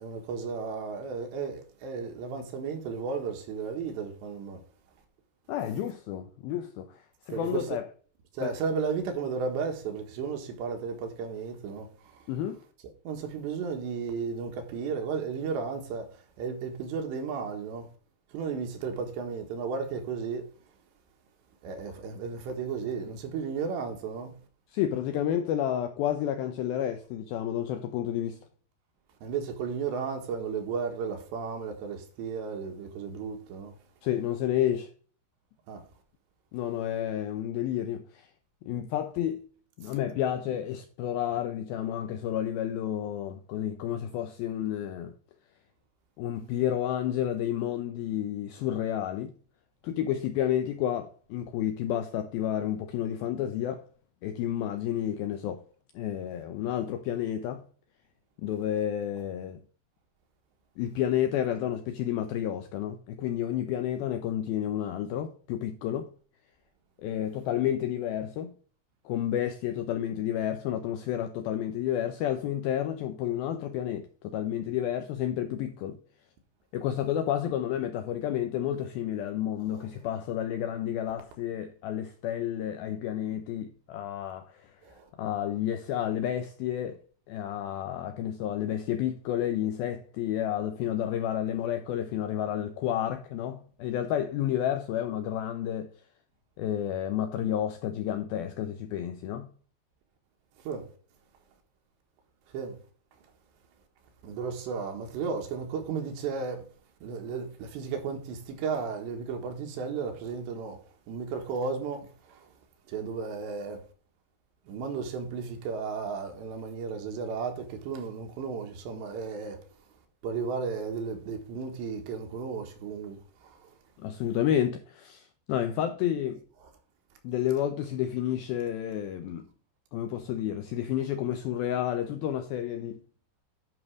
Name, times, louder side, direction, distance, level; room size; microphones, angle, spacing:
voice 1, 0.0-4.6 7.3-7.7 8.3-12.3 13.1-17.9 18.3-20.5 21.6-24.3 29.2-33.7 35.7-35.9 39.8-39.9 79.7-79.8 84.8-85.1 100.6-100.9 102.5-102.8 104.2-106.7 107.0-110.8 111.1-112.5 112.9-113.8 114.7-119.6 120.2-123.7, right 5 dB, 85° right, 3.7 m, -34 dB
voice 2, 5.5-7.9 8.4-8.6 12.3-12.6 24.7-28.5 34.0-34.9 36.5-38.3 38.7-39.5 39.8-45.2 46.2-49.3 49.8-53.8 54.2-55.6 56.0-57.6 58.4-59.6 60.8-66.1 67.0-68.5 69.1-76.0 76.7-84.8 85.2-87.0 87.3-95.9 96.6-99.5 124.0-126.4 127.2-129.5 129.9-133.0, left 10 dB, 85° left, 2.1 m, -30 dB
11.0 x 5.5 x 3.6 m
omnidirectional pair, 5.0 m